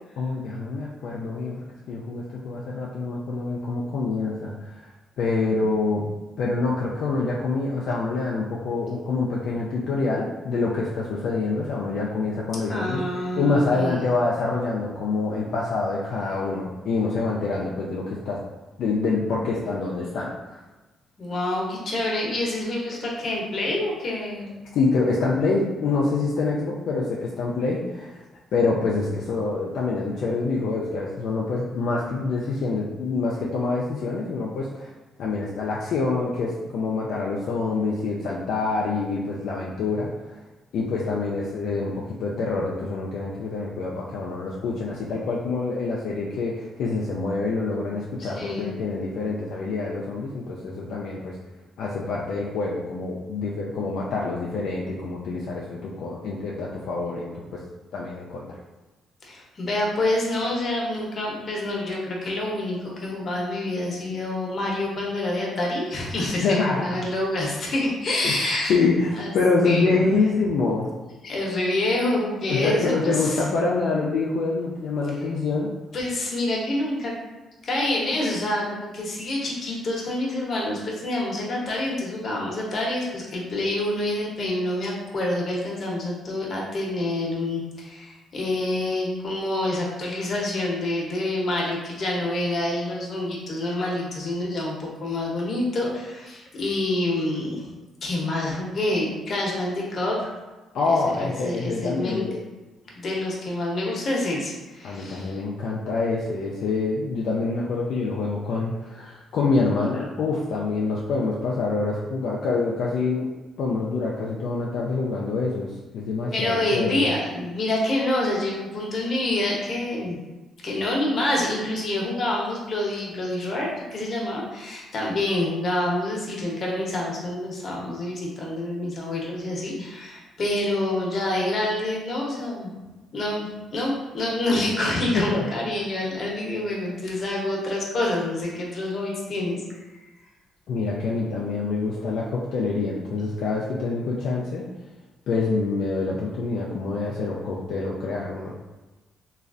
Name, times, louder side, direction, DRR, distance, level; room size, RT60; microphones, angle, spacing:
voice 1, 0.2-4.9 5.2-6.0 6.4-13.0 13.4-18.4 18.8-20.6 24.7-28.2 28.5-34.9 35.2-40.4 40.7-51.4 51.8-57.6 57.9-58.5 66.4-67.0 68.2-68.4 68.7-70.9 72.5-75.7 100.7-102.4 104.8-113.3 113.6-117.0 135.1-135.4 140.7-144.7 145.3-148.6, left 3 dB, 75° left, -4 dB, 0.3 m, -26 dB
voice 2, 12.7-14.0 21.2-24.5 48.2-48.7 59.2-68.8 69.1-69.3 69.6-70.2 71.2-73.4 75.9-77.1 77.6-97.6 98.0-100.3 100.9-102.3 102.9-105.4 116.3-120.2 120.6-132.7 133.1-139.8, left 1 dB, 50° left, -2 dB, 0.8 m, -27 dB
3.1 x 2.4 x 2.5 m, 1.1 s
cardioid pair, 90°, 0 cm